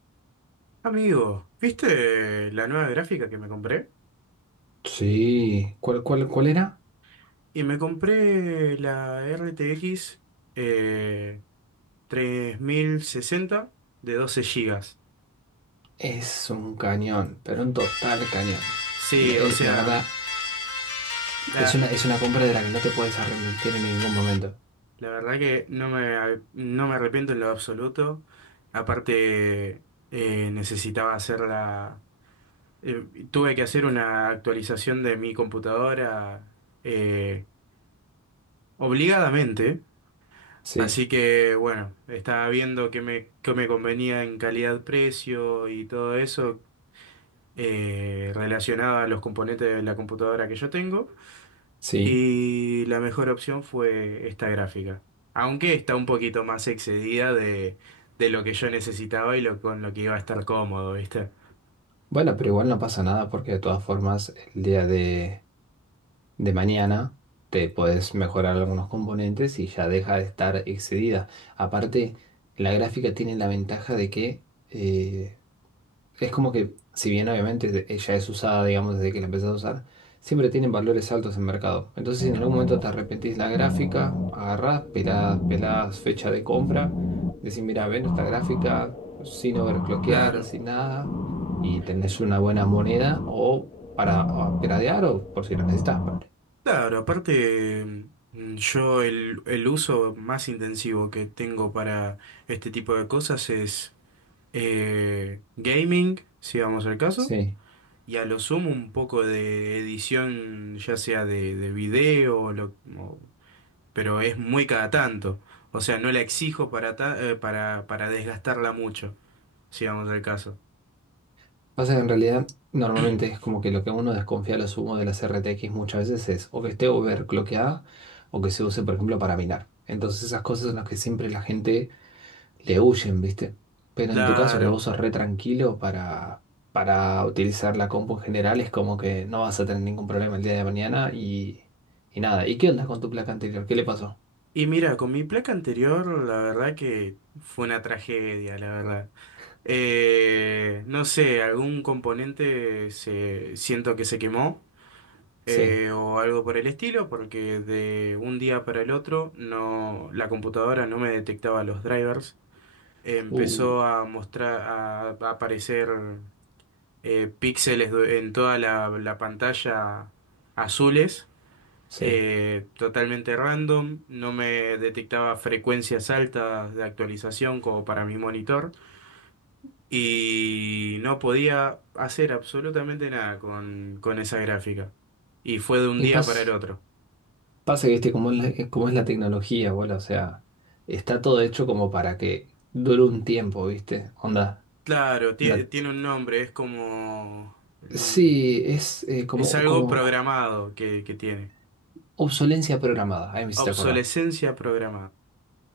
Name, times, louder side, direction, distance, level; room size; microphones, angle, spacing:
voice 1, 0.8-3.9 7.5-10.1 10.6-11.4 12.1-13.7 14.0-14.9 19.0-19.9 21.5-21.9 25.0-28.5 28.7-29.8 30.1-32.0 32.8-36.4 36.8-37.4 38.8-39.8 40.3-46.6 47.0-47.1 47.6-51.5 52.0-55.0 55.3-61.3 90.1-90.4 96.7-103.9 104.5-107.3 108.1-113.2 114.0-119.1 119.7-120.5 123.0-123.1 134.1-134.7 144.5-147.1 147.5-154.6 154.9-155.0 155.5-162.3 163.0-166.3 167.0-170.1 170.6-171.2 172.0-179.2 179.9-184.9 185.4-186.7 194.9-197.5 197.8-198.3 199.4-201.5 203.6-205.1, right 4 dB, 70° right, 0.6 m, -25 dB
voice 2, 4.8-6.7 16.0-18.7 19.2-20.0 21.5-24.5 40.6-40.9 51.8-52.1 62.1-65.4 66.4-67.1 67.5-72.2 72.6-74.4 74.7-75.3 76.2-79.8 80.2-86.9 87.4-88.9 89.2-91.1 91.6-93.7 94.0-96.0 107.3-107.5 121.8-129.6 129.9-131.9 132.1-133.5 134.0-136.4 136.7-141.6 142.1-144.1 149.4-149.5 155.5-155.7 163.3-163.7 171.9-172.1 186.0-186.4 187.7-190.4 190.9-192.4 192.7-194.5 195.4-195.6 197.9-200.0 202.2-204.0, right 2 dB, 25° right, 0.5 m, -24 dB
sound 1, 17.8-24.4, left 4 dB, 85° left, 1.0 m, -31 dB
sound 2, 82.2-96.2, left 2 dB, 25° left, 0.4 m, -29 dB
2.3 x 2.0 x 3.6 m
head